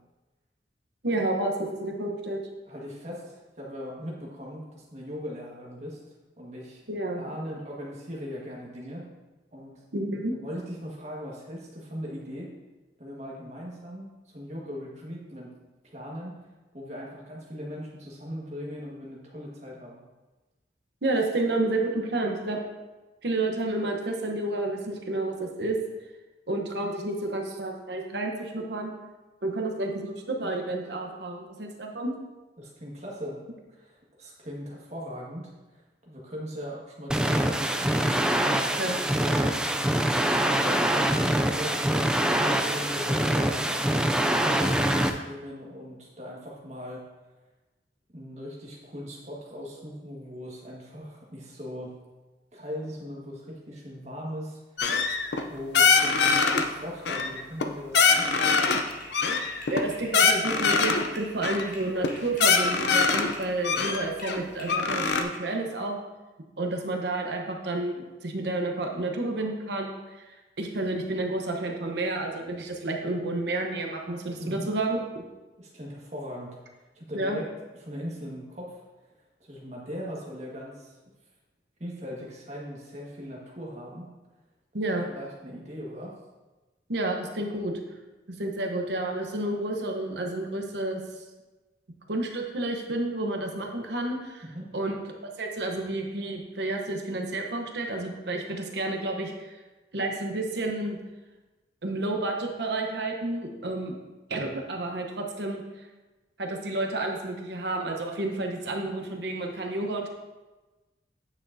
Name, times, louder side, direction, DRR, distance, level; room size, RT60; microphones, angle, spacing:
voice 1, 1.0-2.4 6.9-7.2 9.9-10.4 21.0-22.6 23.2-25.8 26.5-28.9 29.4-32.1 38.8-39.0 59.7-66.0 66.6-75.2 77.1-77.4 84.7-85.1 86.9-87.8 88.3-91.0 92.1-94.4 94.7-95.0 95.4-99.6 99.9-101.0 101.8-104.0 104.3-105.6 106.4-110.1, right 2 dB, 65° right, 2 dB, 1.0 m, -30 dB
voice 2, 2.6-6.0 6.4-6.8 7.2-9.1 9.5-9.7 10.4-12.5 13.0-15.5 15.8-16.4 16.7-20.0 32.6-33.4 33.7-38.3 38.7-39.7 40.3-43.8 44.3-47.0 48.1-52.0 52.5-54.9 55.5-58.7 74.4-74.7 75.6-76.6 76.9-77.5 77.8-78.8 79.4-81.0 81.8-84.1 85.1-86.2 94.4-94.7, equal, 35° right, -3 dB, 1.6 m, -39 dB
sound 1, 37.1-45.1, right 1 dB, 5° right, 0.3 m, -24 dB
sound 2, 54.8-55.5 55.7-56.6 57.0-57.7 57.9-58.8 59.1-61.1 61.4-61.7 62.0-62.1 62.3-63.3 63.6-65.2, left 5 dB, 65° left, 0.6 m, -23 dB
sound 3, 58.0-63.5 63.8-65.4, left 1 dB, 45° left, 1.7 m, -46 dB
9.5 x 6.3 x 2.7 m, 1.2 s
head